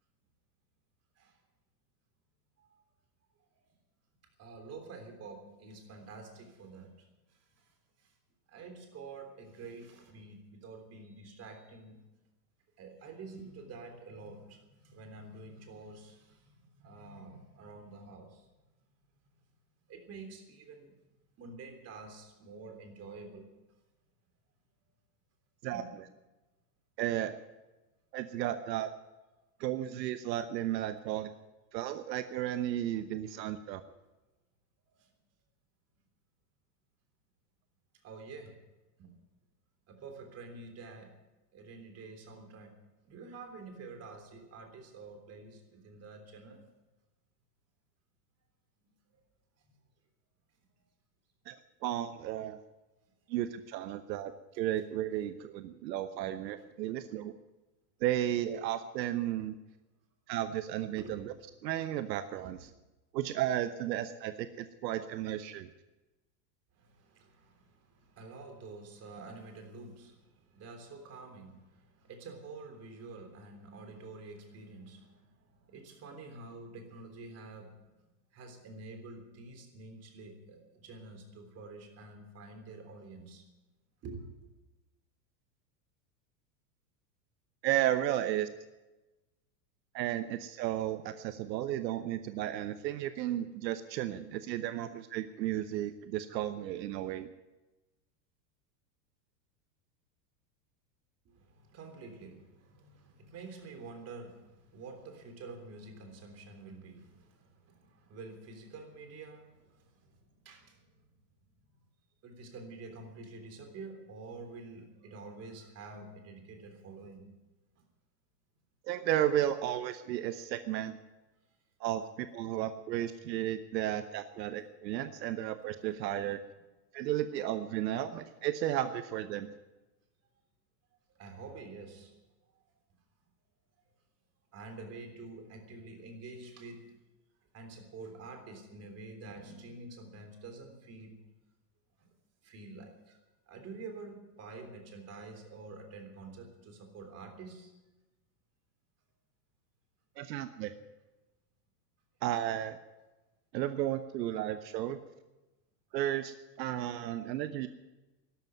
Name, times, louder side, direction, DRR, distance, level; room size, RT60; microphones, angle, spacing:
voice 1, 4.4-7.1 7.4-7.7 8.0-8.1 8.5-12.1 12.8-18.5 19.9-20.9 21.4-23.5 25.7-25.9 34.9-35.1 38.0-38.6 39.0-39.2 39.9-41.1 41.5-42.7 43.0-46.6 48.8-49.2 49.6-49.8 56.2-56.7 61.0-61.3 66.7-77.8 78.3-83.4 84.0-84.5 101.3-110.2 110.4-111.0 112.2-117.3 117.8-117.9 131.1-132.2 134.5-136.9 137.5-141.3 142.0-142.1 142.4-143.2 143.5-147.7, right 3 dB, 30° right, 5 dB, 3.5 m, -48 dB
voice 2, 27.0-27.3 28.1-28.9 29.6-31.3 31.7-33.8 51.5-51.6 51.8-52.6 53.3-57.3 58.0-59.5 60.3-61.3 61.6-62.7 63.1-65.7 87.6-88.5 89.9-97.3 118.9-121.0 121.8-126.4 126.9-129.5 150.2-150.7 152.2-152.8 153.5-155.0 155.9-157.7, right 12 dB, 80° right, 11 dB, 1.1 m, -33 dB
12.5 x 12.0 x 9.5 m, 1.1 s
supercardioid pair, 145°, 50 cm